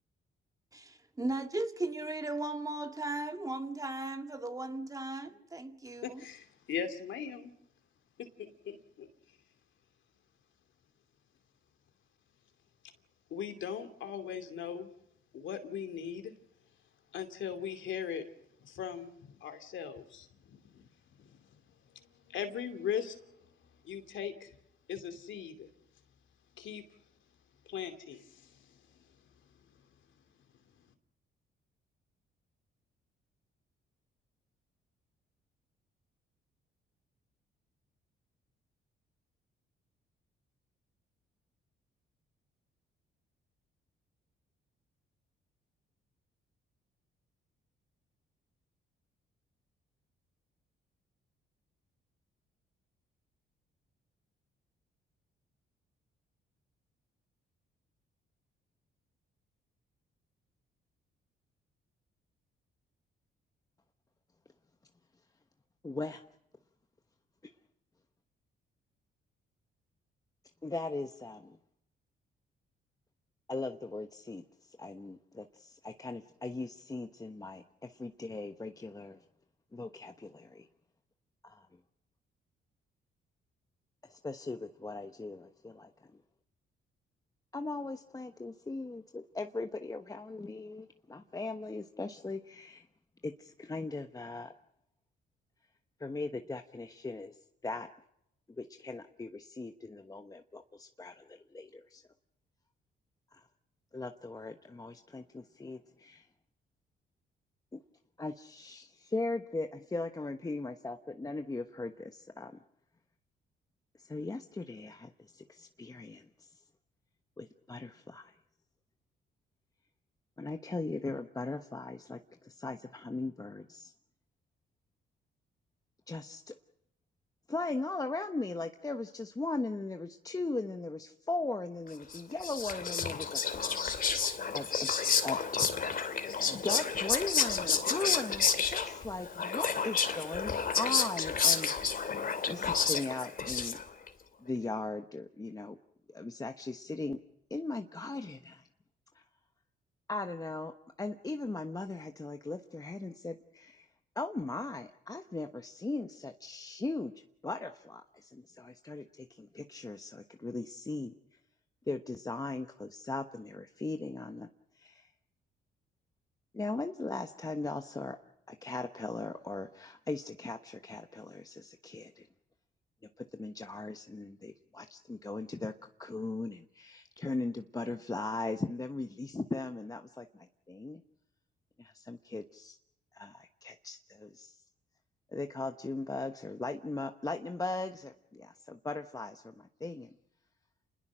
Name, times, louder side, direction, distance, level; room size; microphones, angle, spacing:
voice 1, 0.7-6.2, right 2 dB, 15° right, 2.2 m, -37 dB
voice 2, 6.0-7.5 8.2-9.4 13.3-14.9 15.3-16.3 17.1-18.2 18.6-20.8 21.2-21.4 21.9-23.2 23.8-24.5 24.9-25.7 26.6-26.8 27.7-28.8, left 8 dB, 75° left, 2.7 m, -39 dB
voice 3, 65.8-66.2 70.6-71.6 73.5-74.4 74.8-79.2 79.7-80.7 81.4-81.6 84.0-85.9 87.5-92.8 93.2-94.5 96.0-97.3 97.6-97.9 98.6-102.0 103.3-103.4 103.9-106.3 107.7-107.8 108.2-112.6 114.0-116.2 117.4-118.3 120.4-123.9 126.1-126.5 127.5-133.4 134.5-134.9 135.2-135.4 136.5-142.1 142.5-143.8 144.4-145.8 146.1-147.2 147.5-148.6 149.1-149.2 150.1-153.9 154.2-157.1 157.4-161.1 161.9-164.5 164.8-165.1 166.5-168.2 168.5-172.3 173.3-175.7 176.0-181.0 181.8-182.8 183.1-184.6 185.3-190.1, left 3 dB, 20° left, 1.1 m, -39 dB
Whispering, 132.1-144.1, left 6 dB, 45° left, 2.5 m, -30 dB
28.0 x 20.5 x 6.3 m
cardioid pair, 90°, 20 cm